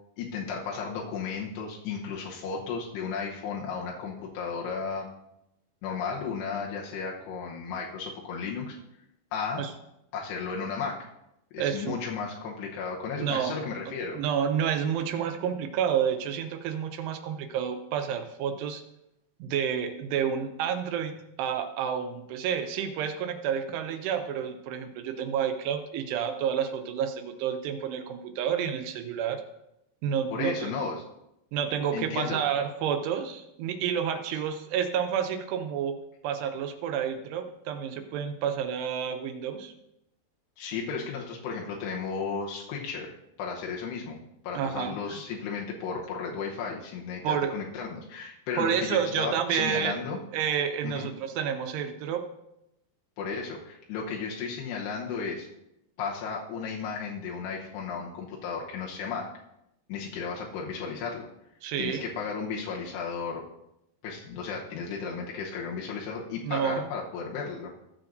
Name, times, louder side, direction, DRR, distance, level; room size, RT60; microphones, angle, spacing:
voice 1, 0.2-5.1 5.8-8.8 9.3-9.6 10.1-11.1 11.5-14.2 30.3-31.0 31.9-32.4 34.3-34.4 40.6-43.1 43.4-44.2 44.4-50.2 50.8-51.1 53.2-55.5 56.0-59.3 59.9-61.3 61.8-63.5 64.0-67.7, left 5 dB, 90° left, -2 dB, 3.1 m, -34 dB
voice 2, 11.6-12.0 13.2-18.8 19.4-29.4 30.0-30.8 31.5-35.9 36.2-39.7 44.5-45.2 47.2-47.5 48.6-50.0 50.3-52.2 61.6-62.0 66.4-66.9, right 8 dB, 85° right, 6 dB, 2.9 m, -30 dB
15.5 x 7.1 x 2.6 m, 0.83 s
omnidirectional pair, 4.7 m